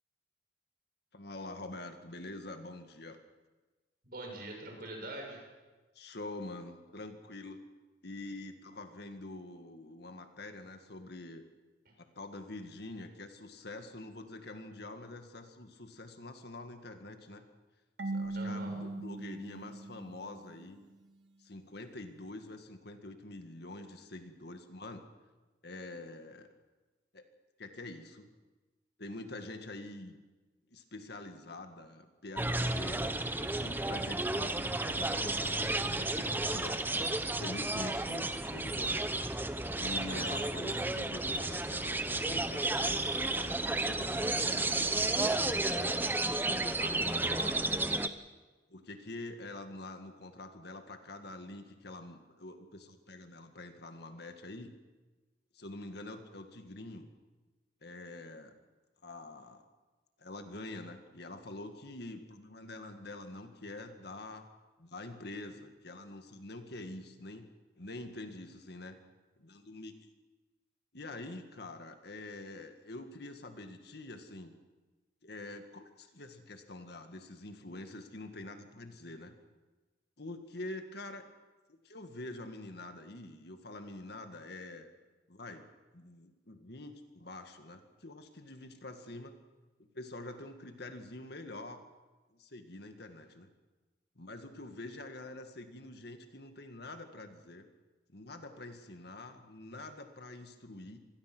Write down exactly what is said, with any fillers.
Fala, Roberto, beleza? Bom dia. Bom dia, tranquilidade? Show, mano, tranquilo. E tava vendo uma matéria, né, sobre a tal da Virgínia, que é sucesso, não vou dizer que é mundial, mas é sucesso, sucesso nacional na internet, né? Eu acho que é a blo- Aham. blogueirinha mais famosa aí, cinquenta e dois ou é cinquenta e oito milhões de seguidores. Mano, é... que é que é isso? Tem muita gente aí especializada, P H D, para editar as imagens dela. Você viu isso? E por que que ela na- no contrato dela, para cada link que ela o, o pessoal pega dela para entrar numa bet aí, se eu não me engano é o, é o Tigrinho, é, a, ela ganha, né? E ela falou que o problema dela, dela não que é da, da empresa, que ela não sabe nem o que é isso, nem, nem entende isso, assim, né? Dando um migué. E aí, cara, é, eu queria saber de ti, assim, é, como é que você vê essa questão da, desses influencers que não tem nada para dizer, né? Porque, cara, o que eu vejo a meninada aí, eu falo a meninada, é, vai, vinte para baixo, né? Que eu acho que de vinte para cima o pessoal já tem um critériozinho melhor pra seguir na internet, né? Mas o que eu vejo é a galera seguindo gente que não tem nada para dizer, nada para ensinar, nada para instruir.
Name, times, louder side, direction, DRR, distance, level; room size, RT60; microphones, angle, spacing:
voice 1, 1.1-3.2 6.0-7.7 8.0-11.5 12.0-17.4 18.1-20.8 21.4-25.0 25.6-26.5 27.1-27.3 27.6-28.3 29.0-30.2 30.7-36.8 37.4-39.0 39.8-44.9 45.4-46.1 46.5-47.7 48.7-54.7 55.5-57.1 57.8-58.6 59.0-59.6 60.2-64.5 64.8-67.5 67.8-69.0 69.4-70.1 70.9-74.5 75.2-79.3 80.2-81.2 81.7-84.9 85.3-89.4 89.9-91.8 92.3-93.5 94.2-97.7 98.1-101.0, left 2 dB, 60° left, 7 dB, 2.0 m, -46 dB
voice 2, 4.0-5.4 18.3-18.8 40.1-40.5, right 1 dB, 55° right, 1 dB, 7.1 m, -43 dB
Marimba xylophone / Wood, 18.0-20.7, right 2 dB, 80° right, 1.8 m, -40 dB
sound 1, 32.4-48.1, right 2 dB, 10° right, 0.8 m, -32 dB
25.5 x 20.0 x 6.2 m, 1.3 s
head